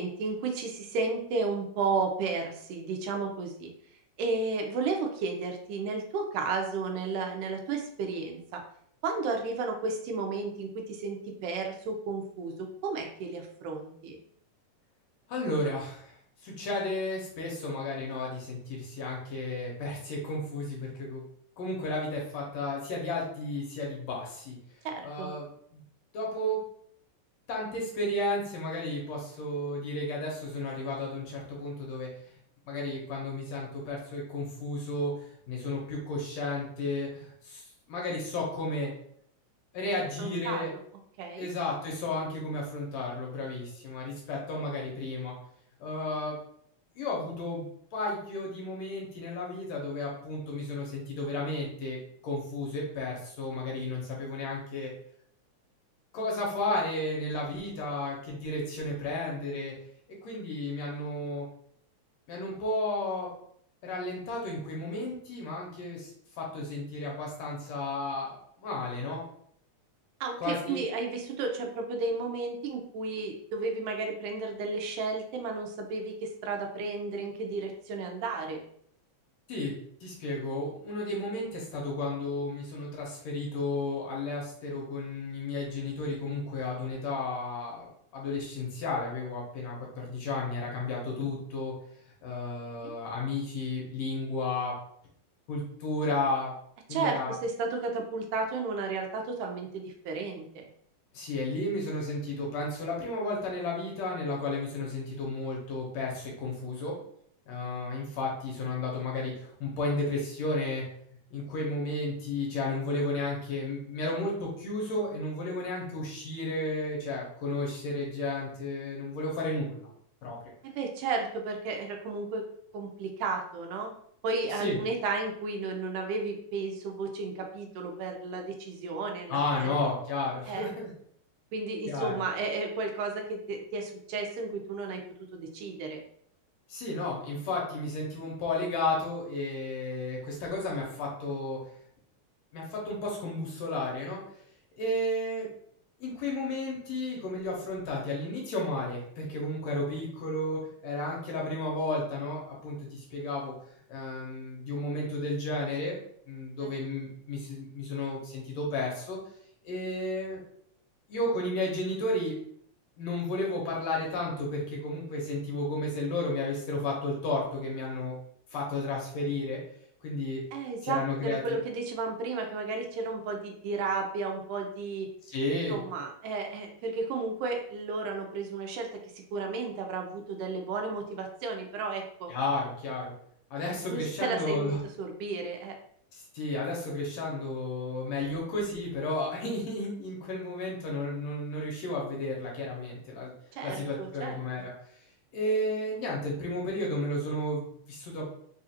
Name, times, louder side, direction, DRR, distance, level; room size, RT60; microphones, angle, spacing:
voice 1, 0.0-3.7 4.2-8.6 9.0-14.2 24.9-25.3 40.2-40.6 41.2-41.5 70.2-78.6 92.8-92.9 96.9-100.7 120.8-122.4 122.7-123.9 124.2-129.7 130.5-130.7 131.5-135.0 135.3-136.0 156.6-156.7 170.5-175.1 175.7-178.9 179.3-182.3 183.9-185.7 193.5-194.7, right 4 dB, 90° right, 2 dB, 2.1 m, -33 dB
voice 2, 15.3-16.1 16.4-21.2 21.6-24.6 25.0-25.5 26.1-26.6 27.5-32.1 32.7-38.9 39.7-40.7 41.4-45.3 45.8-46.4 47.0-47.7 47.9-52.0 52.2-54.9 56.1-59.7 60.2-61.5 62.3-63.3 63.8-66.1 66.4-69.2 70.4-70.8 79.5-79.7 80.0-91.7 92.2-94.8 95.5-96.5 96.9-97.3 101.1-107.0 107.5-110.8 111.3-119.9 120.2-120.4 124.6-124.8 129.3-130.7 131.9-132.1 136.7-141.6 142.5-144.2 144.7-145.5 146.0-153.5 153.9-156.0 156.3-159.2 159.6-160.4 161.1-162.4 163.0-168.1 168.5-169.6 170.0-170.4 170.8-171.4 175.3-175.8 182.3-183.1 183.5-184.8 186.3-193.3 193.6-194.7 195.3-198.3, left 2 dB, 70° left, -2 dB, 1.9 m, -33 dB
4.9 x 2.4 x 2.8 m, 0.65 s
omnidirectional pair, 3.5 m